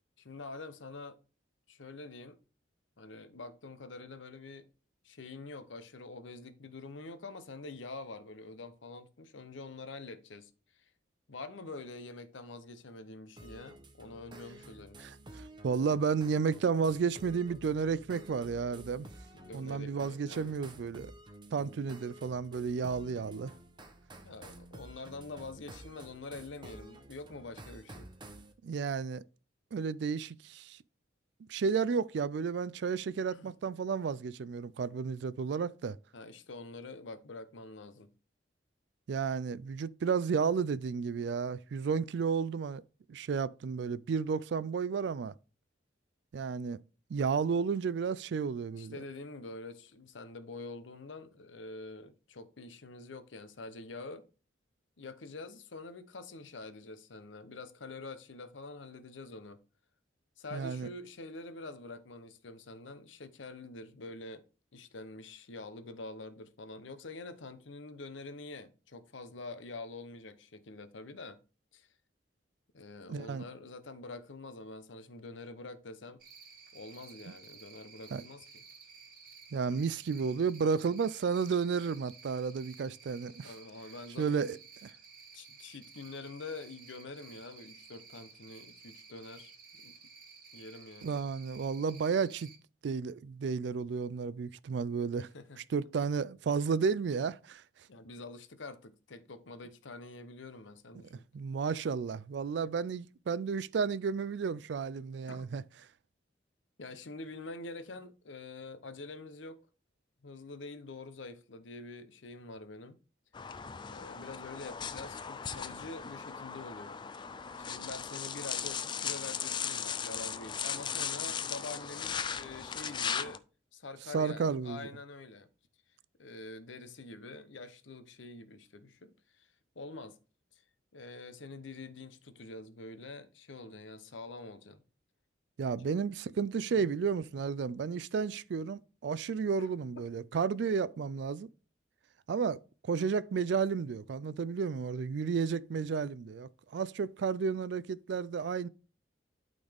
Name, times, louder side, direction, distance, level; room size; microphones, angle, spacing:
voice 1, 0.2-1.2 1.7-2.4 3.0-4.7 5.0-10.9 11.3-15.0 19.3-20.5 24.2-28.1 33.3-33.5 36.1-38.1 48.7-54.3 55.0-59.6 60.4-64.4 64.7-71.4 71.7-71.9 72.7-76.2 76.7-78.6 79.7-79.9 83.4-84.6 85.3-90.0 90.5-91.2 95.2-95.6 97.9-101.3 105.3-105.4 106.8-109.6 110.2-113.0 113.9-117.0 117.6-123.4 123.7-125.5 126.2-129.5 129.8-130.2 130.5-130.6 130.9-134.8 136.7-136.9 139.6-139.7, left 3 dB, 80° left, 0.8 m, -46 dB
sound 1, 13.4-28.5, right 1 dB, 25° right, 0.8 m, -52 dB
voice 2, 15.0-19.1 19.5-21.1 21.5-23.5 28.6-29.2 29.7-30.8 31.4-36.0 39.1-42.8 43.1-45.3 46.3-46.8 47.1-49.0 60.5-60.9 73.1-73.4 78.1-78.2 79.5-83.5 84.2-84.6 91.0-92.5 92.8-95.3 95.7-97.6 101.1-105.6 124.1-124.9 135.6-141.5 142.3-148.7, right 5 dB, 65° right, 0.3 m, -32 dB
Cricket, 76.2-92.6, right 5 dB, 45° right, 1.4 m, -54 dB
sound 2, 113.3-123.4, left 7 dB, 25° left, 0.3 m, -37 dB
11.5 x 4.0 x 3.5 m
head